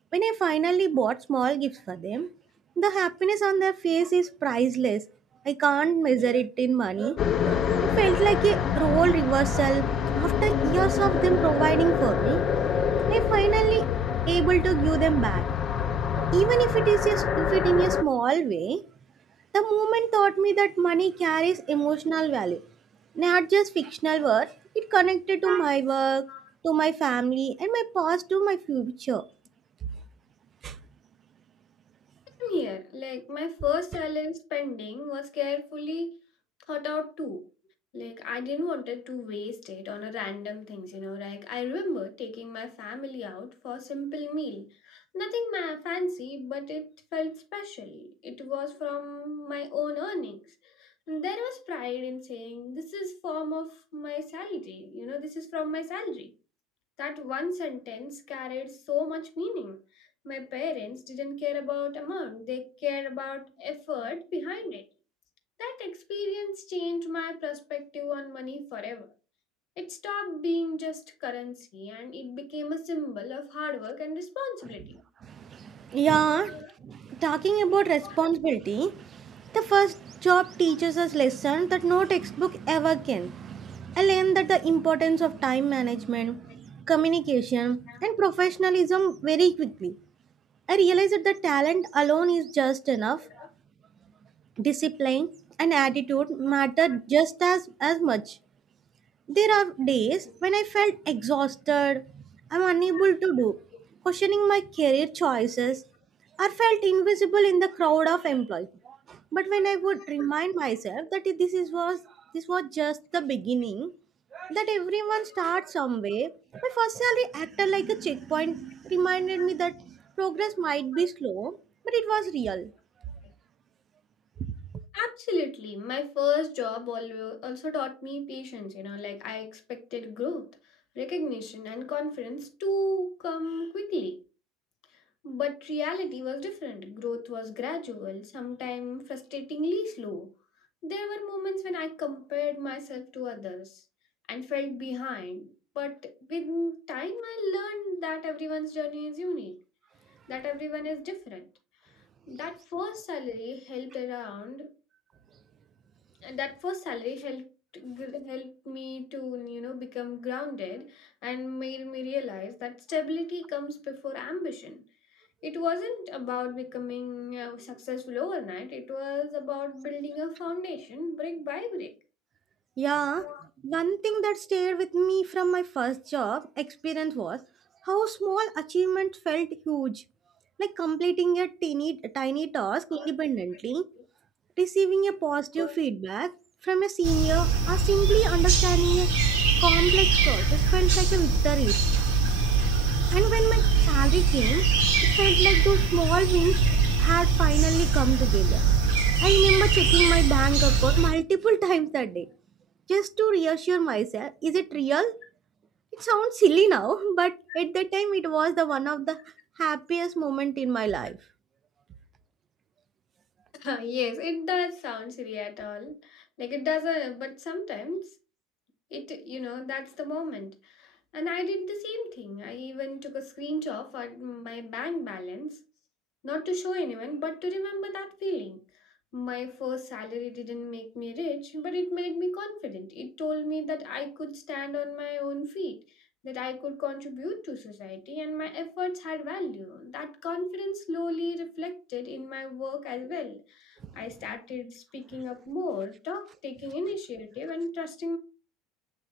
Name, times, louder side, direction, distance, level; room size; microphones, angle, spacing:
voice 1, 0.1-2.3 2.8-5.0 5.5-7.2 7.4-9.9 10.2-12.4 13.1-13.9 14.3-15.4 16.2-18.8 19.5-22.6 23.2-24.5 24.8-26.2 26.6-29.2 30.6-30.7 75.3-76.6 76.9-90.0 90.7-93.2 94.6-95.3 95.6-98.4 99.3-102.2 102.5-103.6 104.1-105.8 106.4-108.7 109.1-112.0 112.3-113.9 114.3-119.7 120.2-121.6 121.9-122.7 172.8-173.3 173.6-177.4 177.9-180.0 180.6-183.9 184.6-186.3 186.6-189.1 189.6-191.8 193.1-194.7 195.1-196.6 196.9-198.6 199.2-202.3 202.9-205.1 205.9-209.2 209.6-211.2, right 7 dB, 40° right, 0.3 m, -25 dB
sound 1, 7.2-18.0, left 7 dB, 45° left, 0.4 m, -26 dB
voice 2, 32.4-36.1 36.7-37.4 37.9-56.3 57.0-64.8 65.6-69.1 69.8-75.0 76.3-76.7 77.8-78.3 86.4-86.6 87.9-88.0 93.4-93.5 96.8-97.0 102.9-103.0 105.6-105.8 109.9-110.1 110.6-111.0 115.3-115.4 119.4-119.5 120.9-121.1 124.9-130.5 130.9-134.2 135.2-140.3 140.8-143.8 144.3-149.6 150.3-151.5 152.3-154.7 156.2-164.8 165.1-171.9 173.2-173.4 182.9-183.1 183.5-183.6 185.3-185.7 187.6-187.7 199.8-200.0 200.6-200.8 207.5-207.6 213.5-218.1 218.9-225.6 226.2-228.6 229.1-248.2, left 3 dB, 60° left, 0.9 m, -34 dB
sound 2, 187.0-201.1, right 5 dB, 80° right, 0.8 m, -22 dB
6.7 x 3.1 x 2.5 m
hypercardioid pair, 85°, 0 cm